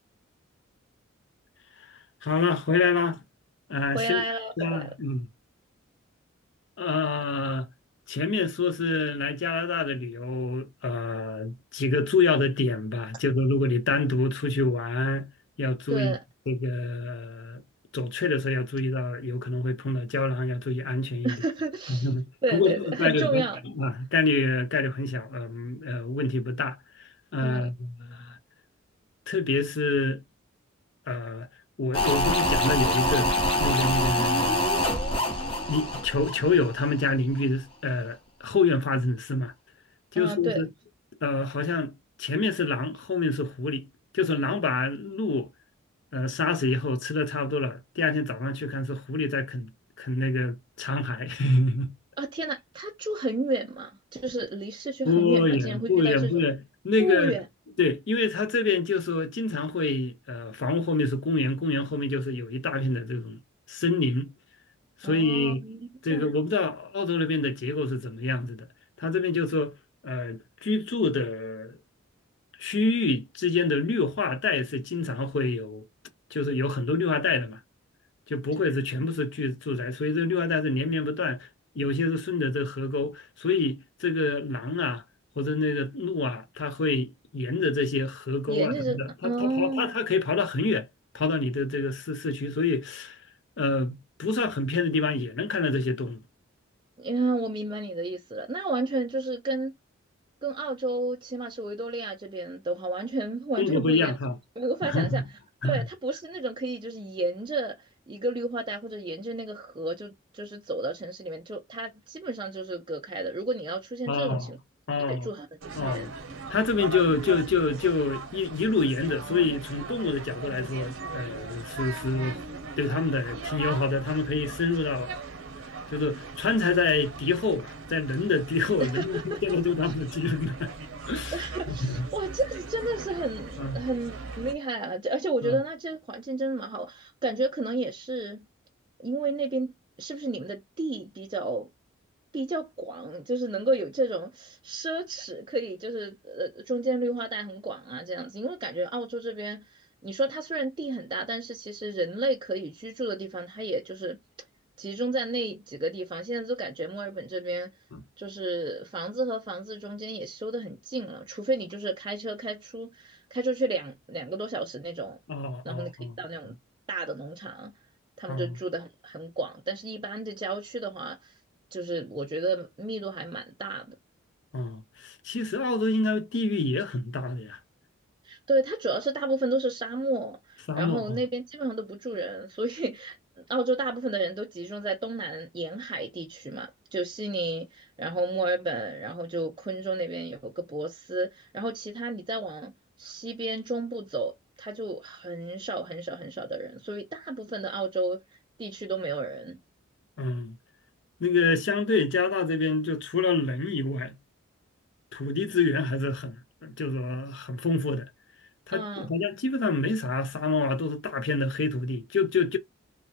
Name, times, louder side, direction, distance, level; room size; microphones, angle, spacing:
voice 1, 2.2-3.2 3.7-4.2 4.6-5.2 6.8-7.7 8.1-15.3 15.6-16.1 16.5-17.6 17.9-21.3 21.9-23.4 23.8-28.4 29.3-30.2 31.1-31.5 31.8-34.6 35.7-39.5 40.1-40.7 41.2-43.9 44.1-45.5 46.1-49.7 50.0-52.0 55.1-57.4 57.8-63.4 63.7-64.3 65.0-65.6 66.0-68.7 69.0-69.8 70.0-71.8 72.6-75.8 76.3-77.6 78.3-81.5 81.8-85.0 85.4-90.9 91.1-93.2 93.6-96.2 103.6-104.4 104.8-105.3 105.6-105.8 114.1-114.5 114.9-115.3 115.8-116.1 116.5-122.4 122.8-125.1 125.9-130.7 131.1-131.4 131.7-132.1 133.6-133.8 135.4-135.6 157.9-158.0 165.3-166.1 168.3-168.5 174.5-177.6 180.7-181.2 200.2-200.5 201.2-204.2 205.1-208.1 208.7-212.6, left 3 dB, 60° left, 0.5 m, -27 dB
voice 2, 3.9-4.9 15.9-16.2 21.2-22.1 22.4-23.6 27.4-27.7 40.2-40.6 52.2-56.4 57.0-57.4 65.0-66.3 88.5-89.0 89.2-89.9 97.0-99.7 100.4-104.1 104.6-105.2 105.6-114.6 115.1-115.5 115.7-116.1 128.8-129.4 131.3-138.4 139.0-139.7 140.0-141.7 142.3-154.2 154.8-157.7 158.2-165.2 165.6-165.9 166.2-166.5 166.9-167.7 168.2-171.3 171.7-174.0 178.2-183.2 183.5-192.7 193.0-194.3 194.6-198.2 198.6-199.6 208.7-209.1, right 2 dB, 25° right, 0.4 m, -31 dB
sound 1, 31.9-37.1 37.4-37.5, left 1 dB, 30° left, 0.8 m, -25 dB
sound 2, 115.6-134.5, right 4 dB, 90° right, 0.7 m, -39 dB
3.0 x 2.2 x 2.7 m
head